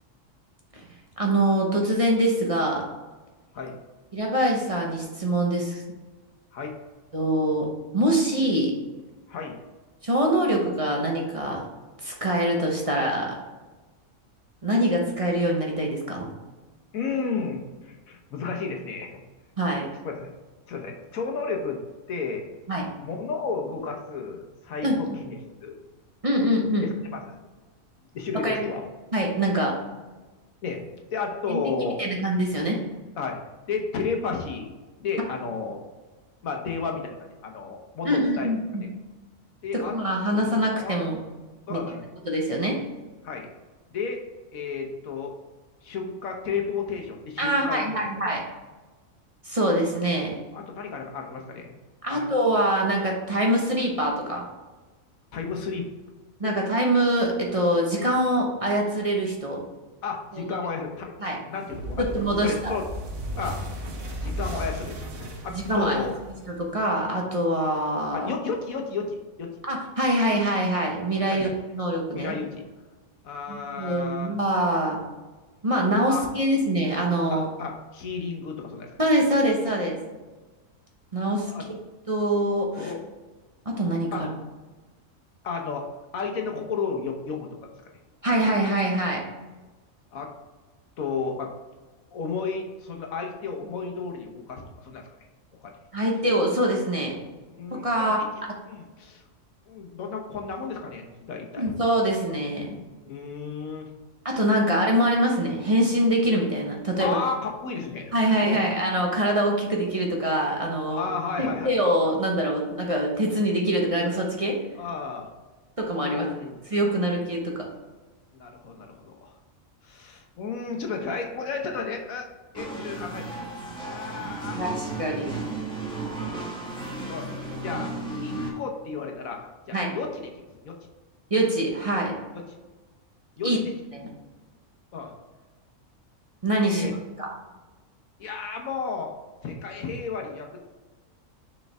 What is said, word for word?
あの、突然ですが、はい。平林さんに質問ですはい。と、もし、はい。超能力が何か使えるとしたら、何が使えるようになりたいですか？うーん。難しいですね。はい。そうですね。そうですね。超能力って、はい。物を動かすサイコキうん。ネシスうんうんうですかね、ん。まず。種わかります。類としては。はい。なんか、で、で、あ天敵みたいなと、感じですよね。はい。で、テレパシーで、あの、まあ、電話みたいな感じ、あの、うんうんう物を伝えるとかね。んうん。で、とか、あまあ、話さなくてとは、も、みたいなこはとですよね。い。はい。で、えーっと、瞬間、テレポーテーションで瞬ああ、はいはい間移動とかね。はい。そうですね。あと何がありますかね。ああとの、は、なんかタイムスリーパーとか、タイムスリップ。なんかタイム、えっと、時間を操れる人。あ、時間を操る。たはい。なんていうことかちょっと戻それ、そした。の、あ、時間を操る。あ時間を操ると、人とか、あとあ、よ、は、予知、予知、予知、予知。あ、はいはいはいはい。未来予知能力未来予ね。知。ああまあ、まあ、ー、直す系あ、ですね。あの、あ、あ、ヒーリングとかそうですかね。そうです、そうです、そうです。直す系あと、と、あと何かある？あ、あの、相手の心をよ読むとかですかね。はいはいはいはい。あと、あ、思い、その相手を思い通りに動かすとか、そんなんですかね。他に。相手を、そうですね。とうん、他に、か、うん、どんな、こんなもんですかね。大体。そうですね。うーん。あとなんかあれもありますね。変身できるみたいな。例えば、ああ、かっこいいですね。はいはいはい。うん。あの、体を大きくできるとか、あの、ああ、はいはいはい。手を、なんだろう、なんか鉄にできるとか、なんかそっち系あとかもありますね。強くなる系とか。あ、なるほど、なるほど。うーん、ちょっと待って、はい、これはちょっとね、あえ、ちょっと考えて。確かに。じゃあ、一個って言われたら、じゃあ、予はい。知できます。予知。予知、は予知。予い。いいです知できる。ね。うん。何しますで、か？いやーもう、世界平和に役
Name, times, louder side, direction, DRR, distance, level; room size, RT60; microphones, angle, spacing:
voice 1, 1.2-2.9 4.1-5.8 7.1-7.7 7.9-8.7 10.0-11.6 12.0-13.3 14.6-16.3 19.6-19.9 22.7-22.9 24.8-25.0 26.2-26.9 28.4-28.6 29.1-29.7 31.5-31.7 32.0-32.8 38.0-38.8 39.7-41.2 41.7-41.8 42.3-42.8 47.4-48.4 49.4-50.3 52.0-54.4 56.4-59.6 60.3-60.6 61.2-61.4 62.0-62.7 65.5-66.0 66.6-68.3 69.7-71.5 71.7-72.3 73.5-75.0 75.6-77.5 79.0-80.0 81.1-81.7 82.1-82.9 83.7-84.3 88.2-89.2 95.9-97.2 97.8-98.2 101.5-102.7 104.2-107.2 108.1-111.1 111.4-114.6 115.8-116.3 116.7-117.7 124.5-125.3 129.7-129.9 131.3-132.2 133.4-133.6 133.9-134.1 136.4-136.9 137.2-137.3, right 1 dB, 30° right, -1 dB, 0.9 m, -24 dB
voice 2, 9.3-9.6 16.9-19.2 20.0-20.3 20.7-21.8 22.1-22.5 23.0-25.8 26.8-27.3 28.1-28.8 30.6-30.8 31.1-32.0 33.2-33.4 33.7-34.7 35.0-35.8 36.4-38.5 38.8-38.9 39.6-39.9 40.3-41.0 41.7-42.0 43.2-43.5 43.9-44.2 44.5-45.3 45.8-48.0 50.5-51.7 52.1-52.3 55.3-55.9 56.4-56.5 60.0-62.1 62.4-62.8 63.4-63.9 64.2-66.1 68.1-69.5 71.3-71.5 72.1-72.6 73.2-74.4 76.1-76.3 77.3-79.0 81.4-81.6 82.7-83.1 84.1-84.2 85.4-85.8 86.1-87.5 88.4-88.5 90.1-90.3 91.0-91.5 92.1-95.0 95.6-95.7 97.5-97.9 98.7-99.2 99.7-101.8 103.0-103.9 107.0-108.1 108.4-108.7 110.9-111.7 114.8-115.3 116.0-116.6 118.3-119.3 119.8-122.3 122.5-124.7 126.1-126.5 127.1-127.3 127.6-127.9 128.2-130.3 130.6-130.7 133.4-133.7 134.9-135.1 136.7-136.9 138.2-139.1 139.4-140.6, left 5 dB, 90° left, 2 dB, 1.4 m, -32 dB
sound 1, 61.7-66.8, equal, 85° right, 1.5 m, -35 dB
sound 2, 122.5-128.5, right 2 dB, 5° left, 1.1 m, -34 dB
6.4 x 4.7 x 3.5 m, 1.2 s
omnidirectional pair, 1.4 m